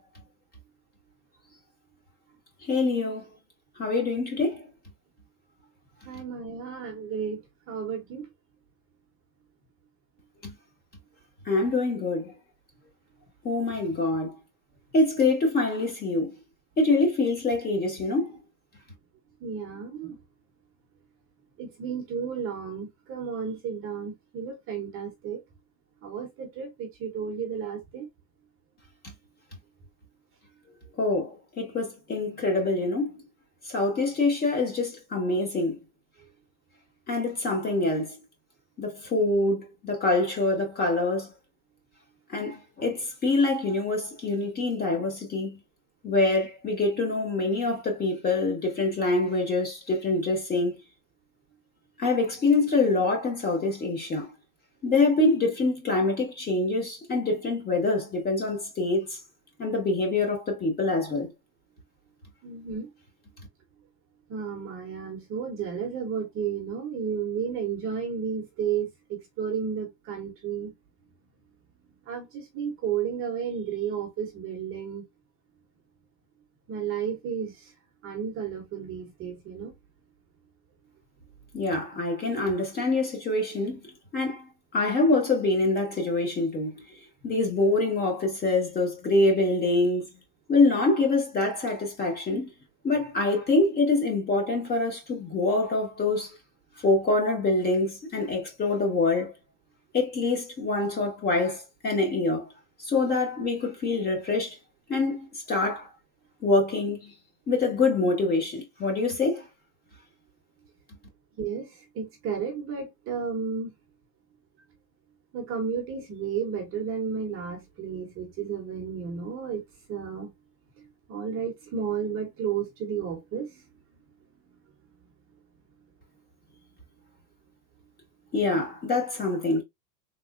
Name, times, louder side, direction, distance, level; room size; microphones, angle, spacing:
voice 1, 2.6-3.3 3.8-4.7 10.4-10.5 11.4-12.3 13.4-14.3 14.9-16.3 16.8-18.4 31.0-33.2 33.7-35.8 37.1-38.2 38.8-41.3 42.3-45.6 46.0-50.8 52.0-54.3 54.8-59.1 59.6-61.3 81.5-83.8 84.1-84.5 84.7-86.8 87.2-90.1 90.5-92.5 92.8-96.3 96.8-99.3 99.9-102.5 102.8-104.6 104.9-105.9 106.4-107.1 107.5-109.4 128.3-129.6, left 2 dB, 20° left, 1.2 m, -25 dB
voice 2, 6.0-7.4 7.7-8.3 19.4-20.2 21.6-25.4 26.0-28.1 62.4-62.9 64.3-70.7 72.1-75.0 76.7-77.7 78.0-79.7 111.4-113.7 115.3-119.6 119.9-120.3 121.1-123.5, right 7 dB, 25° right, 0.8 m, -32 dB
3.6 x 2.9 x 2.4 m
supercardioid pair, 160°, 47 cm